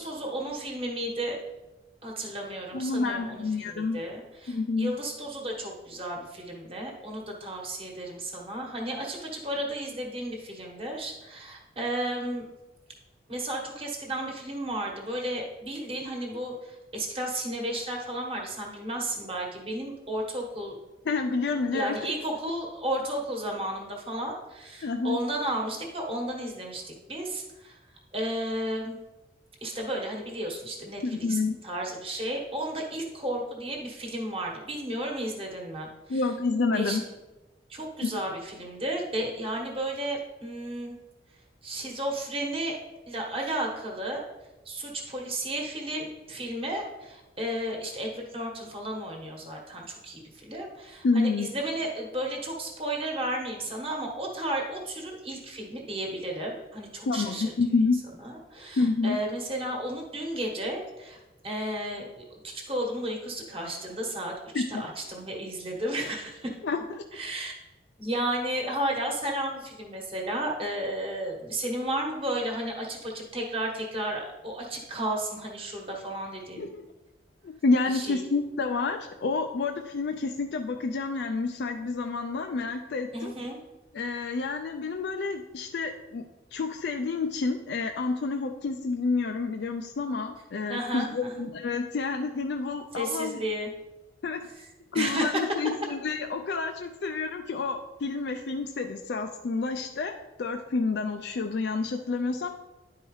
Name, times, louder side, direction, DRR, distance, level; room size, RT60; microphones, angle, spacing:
voice 1, 0.0-1.4 2.0-12.4 13.3-20.7 21.7-27.8 28.1-29.0 29.6-36.2 36.7-37.0 37.7-40.9 41.6-42.8 43.1-44.2 44.6-57.5 58.2-61.2 61.4-66.5 67.1-67.5 68.0-76.7 77.9-78.2 83.1-83.6 90.7-91.3 93.0-93.7 94.9-95.4, right 1 dB, 30° right, 0 dB, 1.2 m, -33 dB
voice 2, 2.7-4.0 4.5-4.9 21.1-22.1 24.8-25.2 31.0-31.6 36.1-37.0 38.0-38.1 51.0-51.5 57.0-58.0 58.8-59.2 64.5-64.8 66.6-66.8 76.6-76.9 77.4-83.3 83.9-86.2 86.5-93.4 94.2-94.4 94.9-100.1 100.4-102.5, left 4 dB, 60° left, 5 dB, 0.4 m, -29 dB
10.5 x 4.6 x 3.2 m, 1.1 s
head